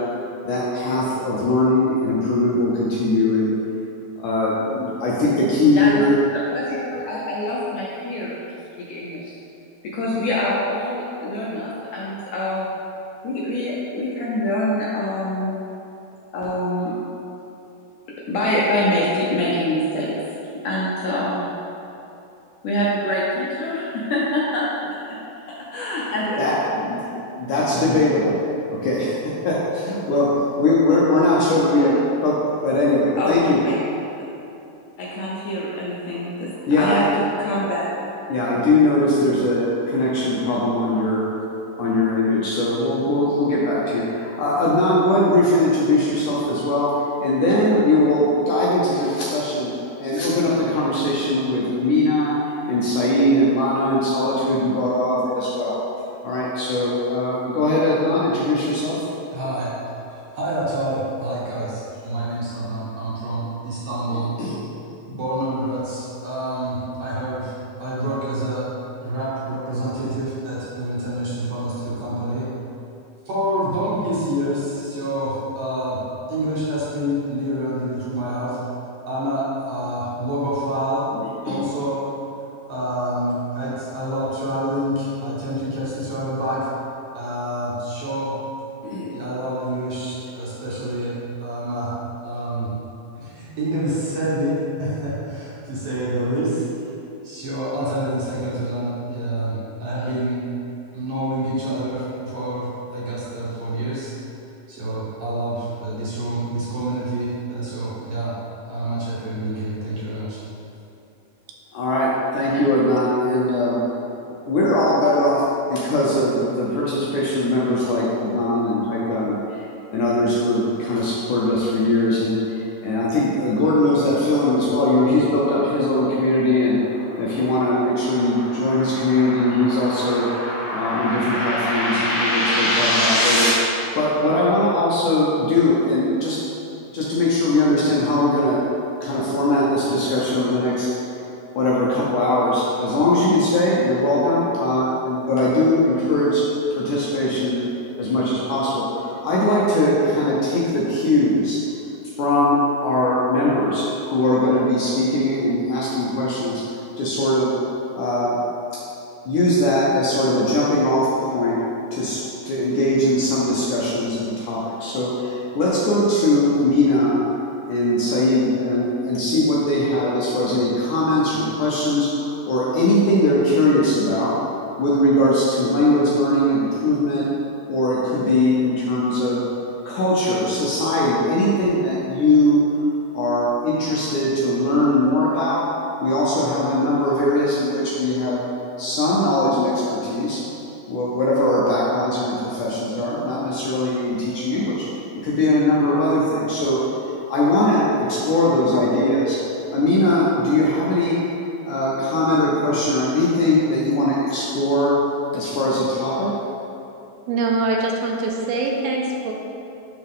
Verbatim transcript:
that path of learning and improvement will continue. And uh, I think the key Yeah, no, here. uh, but it, I, I love like here to speak English because we are also learners and uh, we we we can learn um um by by making making mistakes and um, we have a great teacher and we That also have that's debatable. Okay. Well, we, we're, we're not sure if we are, but, but anyway, thank oh you. I I can't hear anything. This I have Yeah, to come back. yeah, I do notice there's a connection problem on your on your image, so we'll we'll, we'll get back to you. Uh, Adnan, go ahead and briefly introduce yourself as well, and then we will dive into the discussion and open up the conversation with Mina and Saeed and Lana and Solitude and Gaurav as well. All right, so um, go ahead, Adnan, introduce yourself. Hi. Hi, Atay. Hi, guys. My name is Adnan. I'm from Istanbul, born and bred. Um, I have I work as a rep representative at the international pharmaceutical company for donkey's years. So uh, English has been near and dear to my heart. I'm a uh, logophile also, um, and I love traveling. I thank you, Cats, to Travel Guide. Uh, show I love English, especially I'm a um, English savvy, to say the least. So Atay, teşekkür ederim. Um, I have been knowing each other for I guess the four years. So I love uh, this room, this community. Uh, so yeah, I'm much happy being here. Thank you very much. All right, thank you, Adnan. And um, we're all better off because of the, the participation of members like Adnan and Haika and others who have kind of supported us for years. And, and I think uh, Gordon knows that feeling as well. You know, he's built up his own community, and if you want to make sure you join his community, he's also um, on different platforms. But what I want to also do, and just just to make sure we understand how we're going to kind of format this discussion over the next whatever couple hours, as long as you can stay, you're welcome. Uh, but I do encourage participation as much as possible. I'd like to kind of take the cues from our members who are going to be speaking and asking questions to sort of uh, use that as sort of a jumping off point to, to engage in some discussions and topics. So let's go to Mina and Saeed and, and see what they have as far as any comments or questions or anything they're curious about with regards to language learning, improvement, or it could be in terms of culture, society, anything that you are interested to learn more about. We also have a number of areas in which we have some knowledge and expertise, whatever our backgrounds and professions are, not necessarily in teaching English. It could be in a number of other things. So I want to explore those ideas. Amina, do you have any uh, comment or question or anything that you want to explore as far as a topic? No, I just want to say thanks for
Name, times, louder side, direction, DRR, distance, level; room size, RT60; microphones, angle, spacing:
voice 1, 0.5-3.5 4.2-8.3 8.9-9.2 9.8-12.7 13.2-15.5 16.3-17.0 18.3-20.1 20.6-21.5 22.6-25.2 25.7-28.4 28.7-33.8 35.0-37.9 38.3-41.3 41.8-46.9 47.2-49.7 50.0-52.4 52.7-55.8 56.2-59.0 64.4-64.6 81.1-81.6 88.8-89.1 111.7-113.8 114.5-115.4 115.7-119.6 119.9-126.8 127.2-130.3 130.7-136.5 136.9-138.6 139.0-140.9 141.5-146.5 146.7-147.7 148.0-151.6 152.2-156.6 157.0-157.5 158.0-158.4 158.7-158.8 159.3-161.6 161.9-167.2 167.7-174.4 174.8-177.3 177.7-179.4 179.9-182.6 183.1-185.6 186.0-188.4 188.8-190.4 190.9-194.9 195.2-196.8 197.1-199.4 199.7-201.2 201.7-205.0 205.3-206.4, left 1 dB, 75° left, -5 dB, 1.9 m, -20 dB
voice 2, 59.3-60.0 60.3-64.3 65.1-67.5 67.8-68.7 69.0-72.5 73.3-78.6 79.1-81.1 81.4-82.1 82.7-86.7 87.1-88.3 89.1-92.0 92.2-92.7 93.2-96.6 97.2-100.4 100.9-104.1 104.7-108.4 108.6-110.4, right 1 dB, 65° right, -8 dB, 1.9 m, -27 dB
sound 1, 126.6-133.5, left 1 dB, 50° left, 2.0 m, -24 dB
voice 3, 207.3-209.3, right 3 dB, 90° right, 0 dB, 2.5 m, -23 dB
10.5 x 3.5 x 3.6 m, 2.9 s
omnidirectional pair, 4.3 m